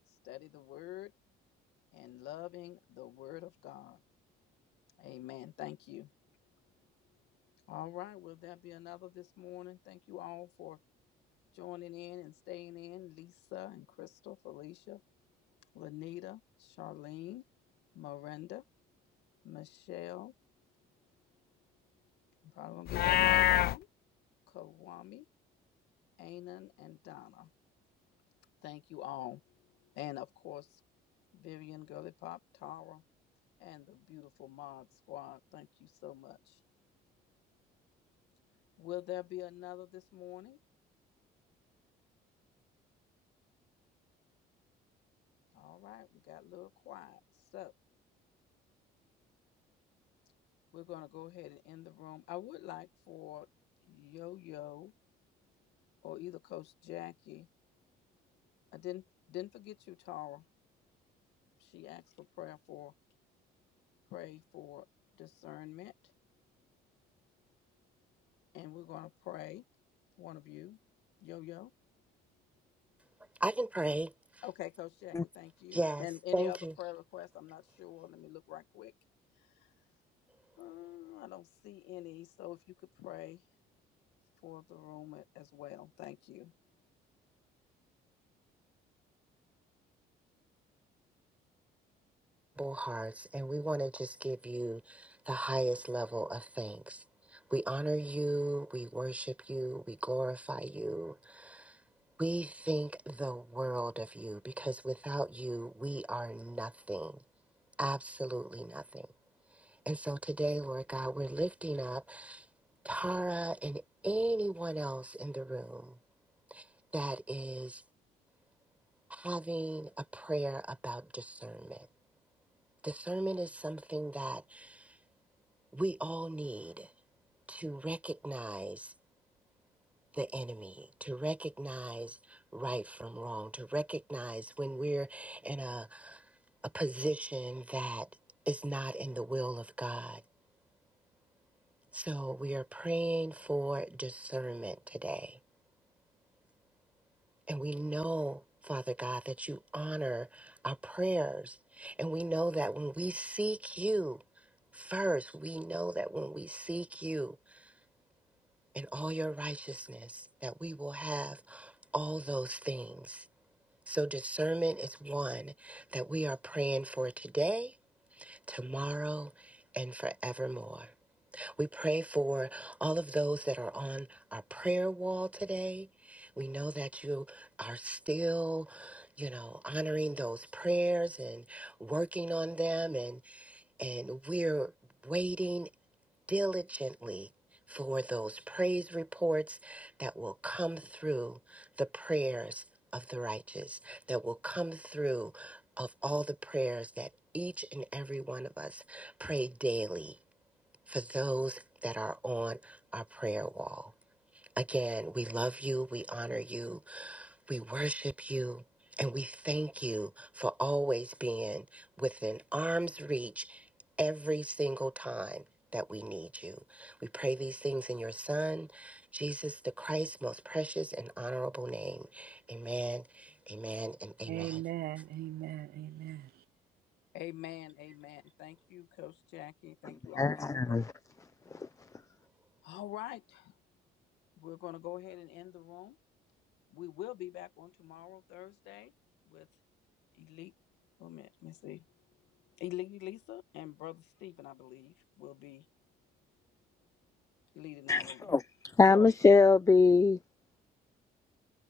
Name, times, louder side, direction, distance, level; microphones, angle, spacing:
voice 1, 0.2-1.1 1.9-4.0 5.0-6.1 7.7-10.8 11.5-15.0 15.7-17.4 17.9-18.6 19.4-20.3 22.5-23.9 24.5-25.3 26.2-27.5 28.6-29.4 29.9-30.8 31.3-33.0 33.6-36.6 38.8-40.6 45.5-47.2 47.5-47.7 50.7-53.5 53.9-54.9 56.0-57.5 58.7-60.4 61.6-62.9 64.1-64.9 65.2-65.9 68.5-69.6 70.2-70.8 71.2-71.7 74.4-78.9 80.6-82.6 83.0-83.4 84.4-86.5 227.1-230.3 230.7-230.8 232.6-233.5 234.4-236.0 236.7-238.9 239.3-239.5 240.1-240.5 241.0-241.8 242.6-245.7 247.5-248.3 248.9-249.1, left 16 dB, 85° left, 2.4 m, -46 dB
Livestock farm animals working animals, 22.9-23.8, left 14 dB, 65° left, 1.0 m, -25 dB
voice 2, 73.4-74.4 75.7-76.1 76.3-76.7 92.6-97.0 97.3-101.8 102.2-107.2 107.8-109.1 109.9-112.5 112.8-116.0 116.5-116.7 116.9-117.8 119.1-121.9 122.8-125.0 125.7-126.9 127.5-128.9 130.1-136.2 136.6-138.1 138.5-140.2 141.9-145.4 147.5-154.2 154.7-157.7 158.7-163.3 163.9-167.8 168.1-170.9 171.3-184.7 185.0-185.7 186.3-187.3 187.7-192.6 192.9-200.2 200.9-203.9 204.3-208.6 209.0-213.7 214.0-215.4 215.7-224.6, right 1 dB, 10° right, 5.7 m, -36 dB
voice 3, 224.3-226.3, right 14 dB, 65° right, 0.7 m, -39 dB
voice 4, 230.2-230.9 247.9-248.4 248.8-250.2, left 4 dB, 20° left, 0.8 m, -23 dB
cardioid pair, 110°, 17 cm